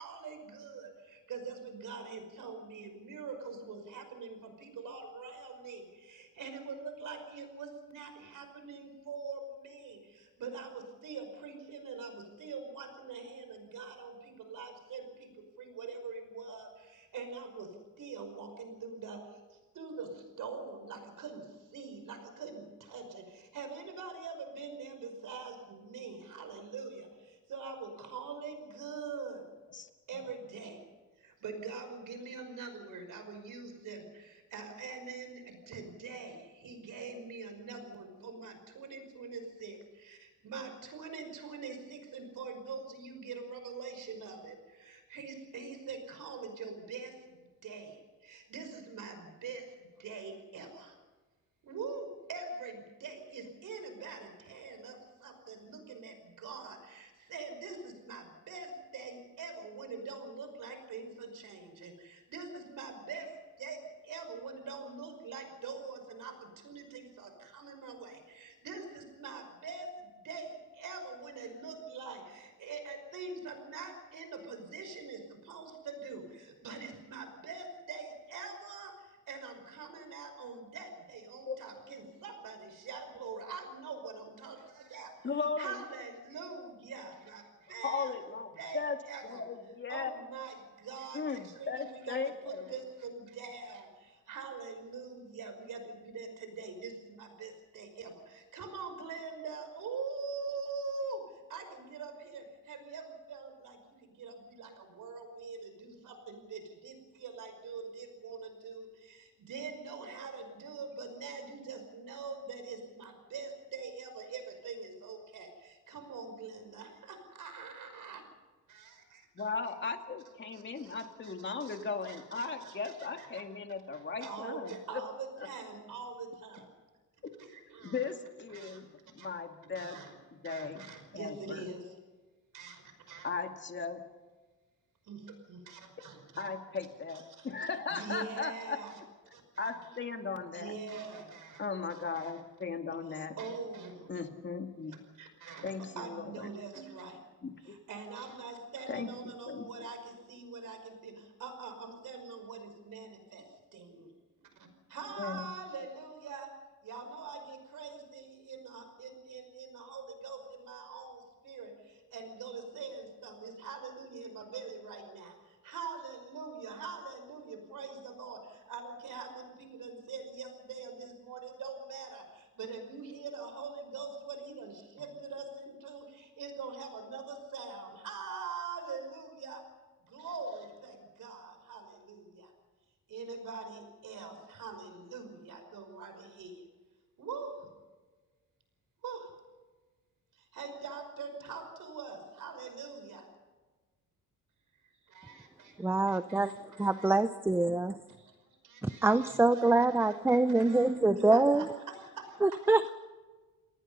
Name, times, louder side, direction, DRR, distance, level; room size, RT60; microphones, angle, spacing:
voice 1, 0.0-29.5 30.1-30.8 31.2-47.4 47.6-51.0 51.6-63.3 63.6-85.3 85.6-88.1 88.6-89.4 89.9-118.2 118.7-119.5 120.5-121.8 122.0-123.4 123.9-126.7 127.4-128.1 128.5-128.9 129.2-129.3 129.6-130.2 130.4-132.0 132.5-133.3 135.0-136.5 137.1-139.0 139.3-139.7 140.5-142.4 143.1-144.2 145.1-147.2 147.6-154.1 154.4-156.5 156.8-179.6 180.1-182.5 183.1-186.6 187.2-187.7 189.0-189.3 190.3-193.3 194.8-197.2 198.2-198.3 198.6-202.7, right 5 dB, 70° right, 6 dB, 5.6 m, -44 dB
voice 2, 85.2-85.8 87.8-88.5 88.7-89.0 89.2-90.1 91.1-92.8 119.4-125.0 125.4-125.5 127.8-128.9 129.1-130.0 130.4-130.8 131.1-131.7 133.2-134.0 136.4-138.8 139.6-140.8 141.6-143.4 144.1-145.0 145.6-146.5 147.4-147.8 148.9-149.1 149.5-149.7 155.2-155.5, left 5 dB, 35° left, 5 dB, 2.3 m, -37 dB
voice 3, 195.8-196.5 196.8-198.0 198.8-201.6 202.4-202.9, right 2 dB, 5° right, 12 dB, 0.6 m, -25 dB
29.5 x 19.0 x 5.6 m, 1.3 s
cardioid pair, 110°, 33 cm